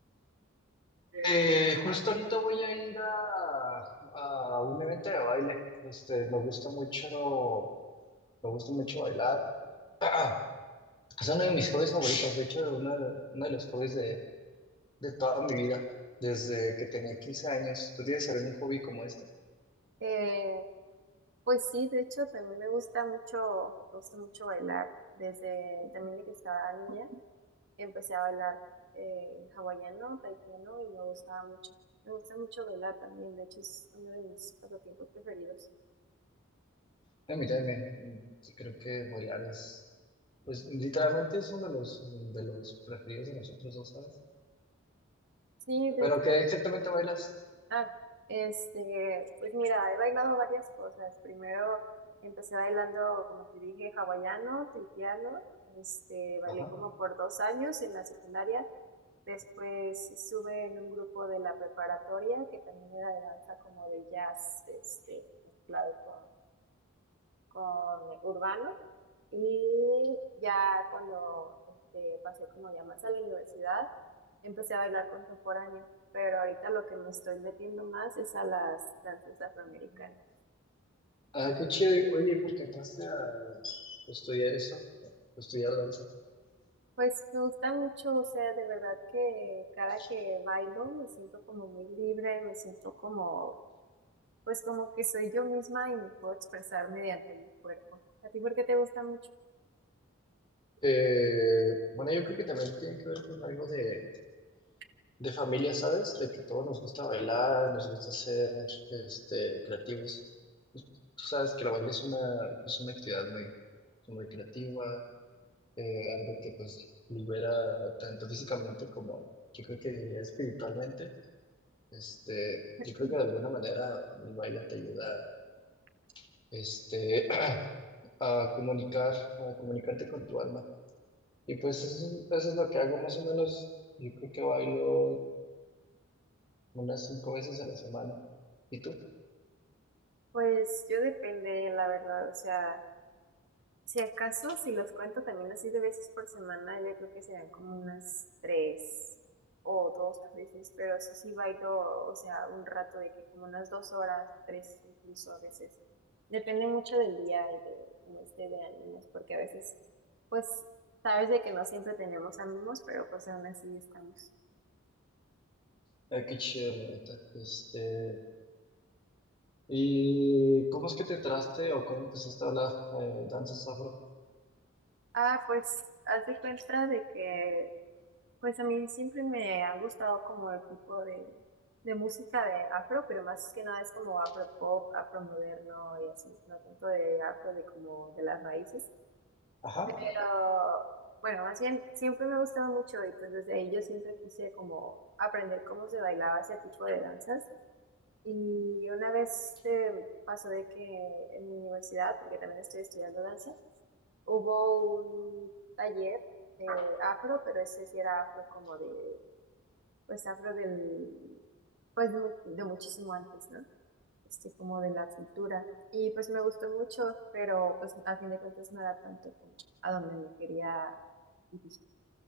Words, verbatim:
Eh, justo ahorita voy a ir a, a un evento de baile. Este, me gusta mucho, me gusta mucho bailar. Es uno de mis hobbies favoritos, de hecho, uno de, uno de los hobbies de, de toda mi vida, desde que tenía quince años. ¿Tú tienes algún hobby como este? Eh, pues sí, de hecho también me gusta mucho, me gusta mucho bailar. Desde también de que estaba niña empecé a bailar eh, hawaiano, taitiano y me gustaba mucho. Me gusta mucho bailar también, de hecho es uno de mis pasatiempos preferidos. A mí también, sí, creo que bailar es, pues literalmente es uno de los, de los preferidos de nosotros dos, ¿sabes? Sí, de ¿Pero qué hecho, exactamente bailas? ah, este, pues mira, he bailado varias cosas. Primero empecé bailando, como te dije, hawaiano, taitiano. Este, bailé Ajá. como por dos años en la secundaria. Después estuve en un grupo de la preparatoria que también era de danza como de jazz, este, mezclado con, con urbano. Y ya cuando este, pasé como ya más a la universidad, empecé a bailar contemporáneo. Pero ahorita lo que me estoy metiendo más es a las danzas afroamericanas. Ah, qué chido. Oye, ¿por qué entraste a estudiar eso? Estudiar danza. Pues me gusta mucho, o sea, de verdad que cada que bailo me siento como muy libre, me siento como, pues como que soy yo misma y me puedo expresar mediante mi cuerpo. ¿A ti por qué te gusta mucho? Eh, bueno, yo creo que también tiene que ver con algo de, de familia, ¿sabes? De que todos nos gusta bailar, nos gusta ser este, creativos. Tú sabes que la baile es una, es una actividad muy, muy creativa, eh, algo que pues libera tanto físicamente como yo creo que espiritualmente. Este, yo creo que de alguna manera el baile te ayuda este, a comunicar, a comunicarte con tu alma. Y pues eso, eso es lo que hago más o menos. Yo creo que bailo unas cinco veces a la semana. ¿Y tú? Pues yo depende, la verdad, o sea, si acaso, si los cuento también así de veces por semana, yo creo que serán como unas tres o dos veces, pero eso sí bailo, o sea, un rato de que como unas dos horas, tres incluso a veces. Depende mucho del día y de cómo esté de ánimos, porque a veces, pues, sabes de que no siempre tenemos ánimos, pero pues aún así estamos. Ah, qué chido, la neta. Este, ¿y cómo es que te entraste o cómo empezaste a hablar eh, danzas afro? Ah, pues, haz de cuenta de que, pues a mí siempre me ha gustado como el tipo de, de música de afro, pero más que nada es como afro pop, afro moderno y así, no tanto de afro de como de las raíces. Ajá. Pero, bueno, más bien, siempre me ha gustado mucho y pues desde ahí yo siempre quise como aprender cómo se bailaba ese tipo de danzas. Y una vez eh, pasó de que en mi universidad, porque también estoy estudiando danza, hubo un taller de afro, pero ese sí era afro como de, pues afro del, pues de, de muchísimo antes, ¿no? Este, como de la cultura. Y pues me gustó mucho, pero pues a fin de cuentas no era tanto como a donde me quería dirigir.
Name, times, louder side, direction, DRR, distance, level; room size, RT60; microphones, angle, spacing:
voice 1, 1.2-7.7 8.4-9.4 10.0-10.4 11.2-14.2 15.0-15.8 16.2-19.1 37.3-39.8 40.4-44.1 46.0-47.3 56.5-56.7 81.3-84.8 85.4-86.0 100.8-104.0 105.2-110.2 110.7-110.8 111.2-113.5 114.1-115.0 115.8-116.8 117.1-119.2 119.5-121.1 121.9-125.2 126.5-127.6 128.2-130.6 131.5-133.6 134.0-135.2 136.7-138.2 138.7-139.0 166.1-168.2 169.7-173.9 189.6-190.1 206.8-206.9, left 1 dB, 25° left, 1 dB, 4.4 m, -33 dB
voice 2, 20.0-20.6 21.5-24.9 25.2-27.2 27.8-28.6 28.9-31.6 32.0-35.6 45.7-46.1 47.7-47.9 48.3-51.8 52.2-58.7 59.3-64.4 64.7-64.8 65.1-65.3 65.7-66.3 67.5-68.7 69.3-71.5 71.9-73.9 74.4-75.8 76.1-80.1 87.0-93.6 94.5-98.0 98.3-99.2 123.0-123.2 140.3-142.8 143.9-148.0 148.4-148.8 149.6-155.7 156.3-159.6 160.3-160.5 161.0-164.3 175.1-175.6 176.0-177.7 178.4-181.3 181.8-188.8 190.0-190.9 191.2-197.4 198.2-203.5 204.3-205.5 205.8-206.2 206.6-209.2 210.1-211.4 212.0-213.6 214.6-215.6 215.9-219.3 219.8-221.0 221.5-221.8, right 3 dB, 55° right, 7 dB, 1.6 m, -35 dB
30.0 x 26.0 x 7.4 m, 1.4 s
head